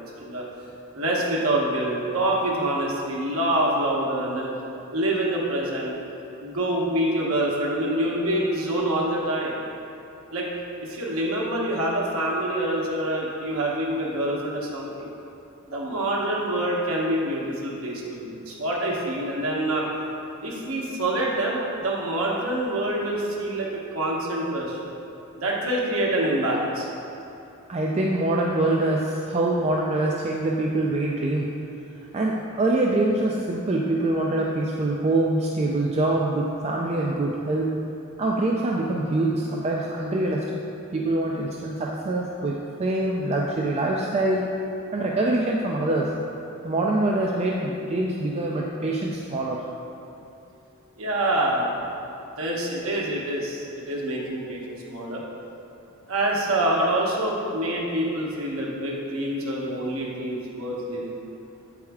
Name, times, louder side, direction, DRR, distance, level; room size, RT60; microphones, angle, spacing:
voice 1, 0.9-4.5 4.9-5.9 6.4-9.6 10.3-10.5 10.8-15.1 15.7-19.8 20.4-24.8 25.4-26.9 51.0-51.8 52.4-55.2 56.1-61.1, right 1 dB, 70° right, -3 dB, 1.2 m, -26 dB
voice 2, 27.7-31.5 32.1-37.7 38.2-40.6 40.9-44.4 44.9-46.1 46.6-49.6, right 2 dB, 30° right, -2 dB, 0.4 m, -24 dB
8.0 x 4.8 x 3.5 m, 2.8 s
head